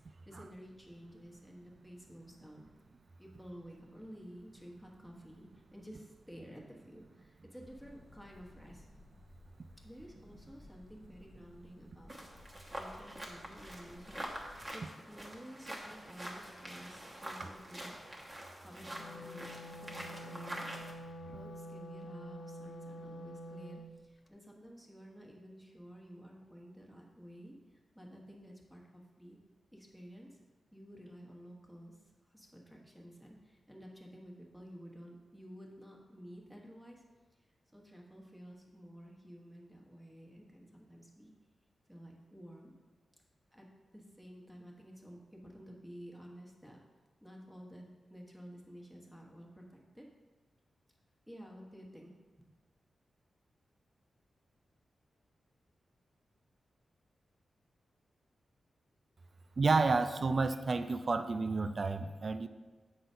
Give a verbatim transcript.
the scenery changes and the pace slows down. People wake up early, drink hot coffee, and just stare at the view. It's a different kind of rest. There is also something very grounding about it. It's really super roads can be rough, signs are not always clear, and sometimes you are not even sure you are going the right way, but I think that's part of the experience. You rely on locals, ask for directions, and end up chatting with people you would not you would not meet otherwise. So travel feels more human that way, and can sometimes be feel like warm. At the same time, I think it's important to be honest that not all the natural destinations are well protected. Yeah, what do you think? Yeah, yeah, so much. Thank you for giving your time. And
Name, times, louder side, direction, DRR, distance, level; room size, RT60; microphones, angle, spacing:
voice 1, 0.0-2.7 3.2-8.9 9.8-12.1 12.7-18.0 18.6-19.5 19.8-29.4 29.7-30.4 30.7-37.0 37.3-37.5 37.7-41.3 41.9-42.7 43.5-46.8 47.2-50.1 51.3-52.1, equal, 5° right, -2 dB, 1.3 m, -52 dB
sound 1, 7.6-14.7, left 2 dB, 55° left, 0.8 m, -59 dB
sound 2, 12.1-20.9, right 1 dB, 20° right, 1.2 m, -46 dB
Wind instrument woodwind instrument, 18.8-23.9, equal, 35° left, 0.5 m, -47 dB
voice 2, 59.6-62.5, right 3 dB, 45° right, 10 dB, 0.4 m, -30 dB
7.9 x 3.9 x 5.6 m, 1.3 s
wide cardioid pair, 110°, 0 cm